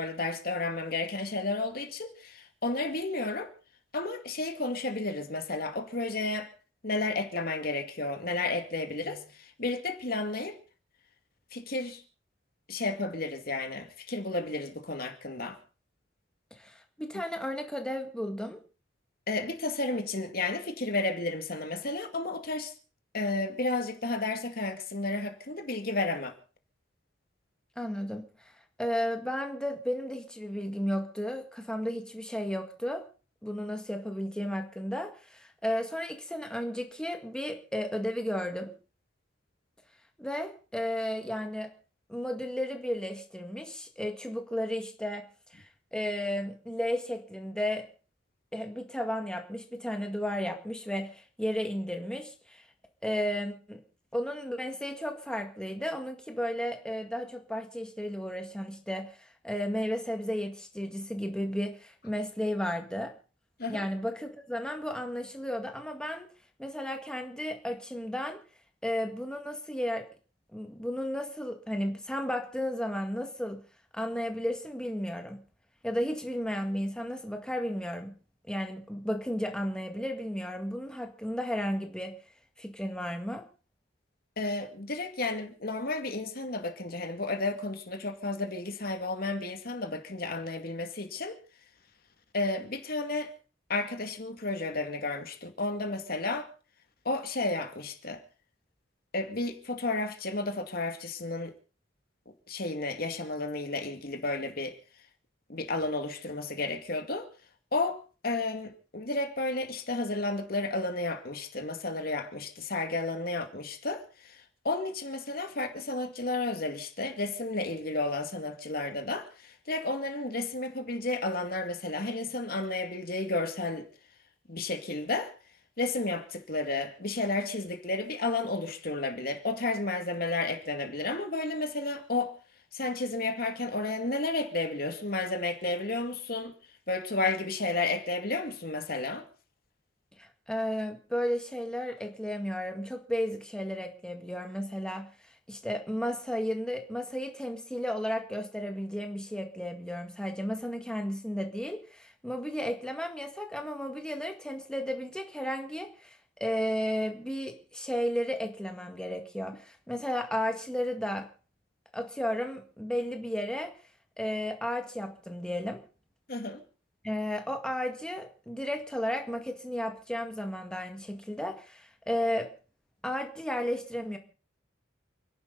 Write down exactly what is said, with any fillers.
Böyle derste öğrenmem gereken şeyler olduğu için onları bilmiyorum. Ama şeyi konuşabiliriz mesela, o projeye neler eklemen gerekiyor, neler ekleyebiliriz. Birlikte planlayıp fikir şey yapabiliriz yani. Fikir bulabiliriz bu konu hakkında. Bir tane örnek ödev buldum. Ee, bir tasarım için yani fikir verebilirim sana mesela ama o tarz e, birazcık daha derse kayan kısımları hakkında bilgi veremem. Anladım. Ee, ben de benim de hiçbir bilgim yoktu. Kafamda hiçbir şey yoktu. Bunu nasıl yapabileceğim hakkında. Ee, sonra iki sene önceki bir e, ödevi gördüm. Ve e, yani modülleri birleştirmiş. E, çubukları işte e, L şeklinde e, bir tavan yapmış, bir tane duvar yapmış ve yere indirmiş. E, onun mesleği çok farklıydı. Onunki böyle e, daha çok bahçe işleriyle uğraşan işte e, meyve sebze yetiştiricisi gibi bir mesleği vardı. Hı hı. Yani bakıldığı zaman bu anlaşılıyordu ama ben mesela kendi açımdan e, bunu nasıl yer, bunu nasıl hani sen baktığın zaman nasıl anlayabilirsin bilmiyorum. Ya da hiç bilmeyen bir insan nasıl bakar bilmiyorum. Yani bakınca anlayabilir bilmiyorum. Bunun hakkında herhangi bir fikrin var mı? Ee, direkt yani normal bir insan da bakınca hani bu ödev konusunda çok fazla bilgi sahibi olmayan bir insan da bakınca anlayabilmesi için e, bir tane arkadaşımın proje ödevini görmüştüm. Onda mesela o şey yapmıştı. E, bir fotoğrafçı, moda fotoğrafçısının şeyini, yaşam alanıyla ilgili böyle bir bir alan oluşturması gerekiyordu. O e, direkt böyle işte hazırlandıkları alanı yapmıştı, masaları yapmıştı, sergi alanını yapmıştı. Onun için mesela farklı sanatçılara özel işte resimle ilgili olan sanatçılarda da direkt onların resim yapabileceği alanlar mesela her insanın anlayabileceği görsel bir şekilde resim yaptıkları, bir şeyler çizdikleri bir alan oluşturulabilir. O tarz malzemeler eklenebilir ama böyle mesela o sen çizim yaparken oraya neler ekleyebiliyorsun? Malzeme ekleyebiliyor musun? Böyle tuval gibi şeyler ekleyebiliyor musun mesela? Ee, böyle şeyler ekleyemiyorum. Çok basic şeyler ekleyebiliyorum. Mesela işte masayı, masayı temsili olarak gösterebileceğim bir şey ekleyebiliyorum. Sadece masanın kendisinde değil. Mobilya eklemem yasak ama mobilyaları temsil edebilecek herhangi e, bir şeyleri eklemem gerekiyor. Mesela ağaçları da atıyorum belli bir yere e, ağaç yaptım diyelim. Hı hı. Ee, o ağacı direkt olarak maketini yapacağım zaman da aynı şekilde e, ağacı yerleştiremiyorum.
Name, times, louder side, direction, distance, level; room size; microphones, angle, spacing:
voice 1, 0.0-3.5 3.9-6.5 6.8-10.6 11.5-12.0 12.7-15.6 19.3-22.7 23.1-26.4 63.6-63.9 84.4-91.4 92.3-93.3 93.7-96.5 97.0-98.2 99.1-101.5 102.5-104.8 105.5-107.3 107.7-123.8 124.5-125.3 125.8-132.3 132.7-136.5 136.9-139.3 166.3-166.6, left 2 dB, 55° left, 2.2 m, -32 dB
voice 2, 16.5-18.6 27.8-28.5 28.8-33.1 33.4-38.7 40.2-41.7 42.1-45.2 45.5-47.9 48.5-52.6 53.0-53.8 54.1-63.1 63.7-66.3 66.6-68.4 68.8-70.1 70.5-73.6 73.9-75.4 75.8-78.1 78.5-82.2 82.6-83.4 140.2-145.1 145.5-161.3 161.9-163.7 164.2-165.8 167.0-172.5 173.0-174.2, equal, 5° left, 1.9 m, -33 dB
29.5 x 11.5 x 4.0 m
head